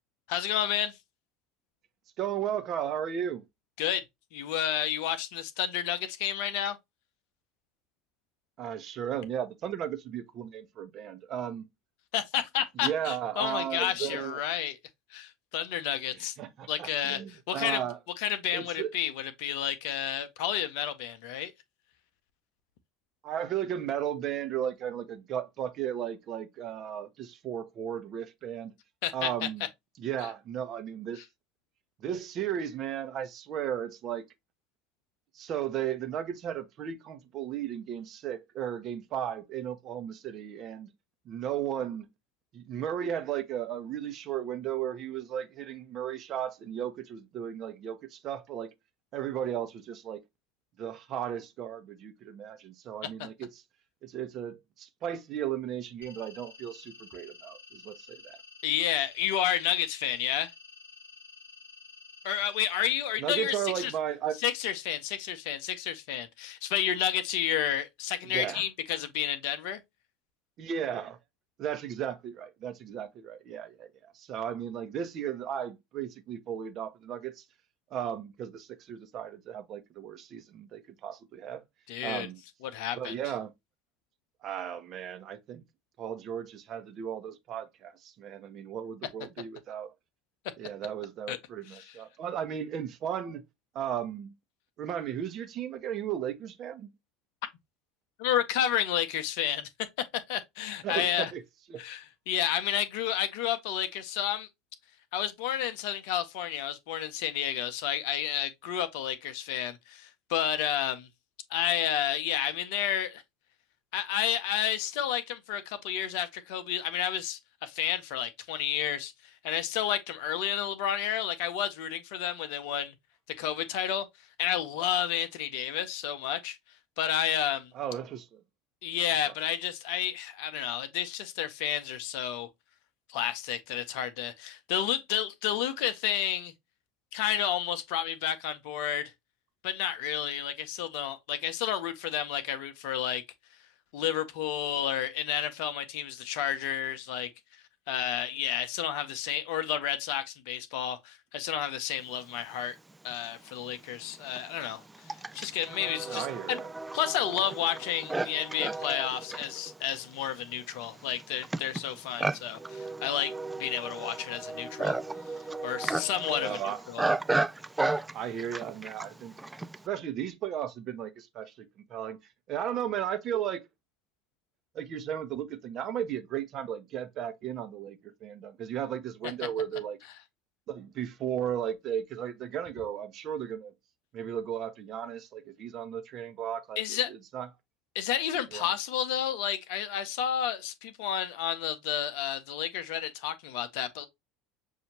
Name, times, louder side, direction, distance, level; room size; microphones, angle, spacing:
voice 1, 0.3-0.9 3.8-4.0 4.3-6.8 12.1-14.8 15.1-16.3 16.7-17.8 18.2-21.5 29.0-29.5 58.6-60.5 62.2-63.9 64.4-69.8 81.9-82.3 82.6-83.1 91.3-91.4 91.7-91.8 98.2-99.7 100.3-101.3 101.8-104.5 105.1-111.1 111.5-113.2 113.9-119.1 119.4-122.9 123.4-124.0 124.4-126.6 127.0-127.7 128.8-132.5 133.1-136.5 137.1-139.1 139.6-143.2 143.9-147.3 147.9-152.7 153.0-154.8 155.3-156.6 156.9-163.3 163.6-165.0 165.6-166.6 166.9-167.0 186.8-187.1 187.9-194.1, left 10 dB, 60° left, 0.7 m, -31 dB
voice 2, 2.2-3.4 8.6-11.7 12.8-14.4 16.2-18.0 18.5-18.9 23.2-28.7 29.1-29.6 30.0-31.2 32.0-34.3 35.3-40.9 41.2-42.1 42.5-48.7 49.1-50.2 50.8-53.5 54.0-58.4 63.2-64.4 68.3-68.6 70.6-71.2 71.6-77.4 77.9-81.6 82.0-82.4 82.9-83.5 84.4-85.6 86.0-89.9 90.6-93.4 93.7-94.3 94.8-96.9 100.8-101.4 101.7-101.8 127.7-128.4 129.3-129.4 156.1-156.7 166.4-166.8 168.1-169.3 169.8-172.2 172.5-173.6 174.7-180.0 180.7-183.7 184.1-187.5 188.5-188.7, right 10 dB, 45° right, 0.9 m, -35 dB
sound 1, 56.0-62.9, left 4 dB, 80° left, 1.2 m, -51 dB
Livestock farm animals working animals, 153.1-153.2 153.9-169.9, right 2 dB, 10° right, 0.3 m, -34 dB
6.5 x 2.7 x 2.8 m
figure-of-eight pair, 70°, 0 cm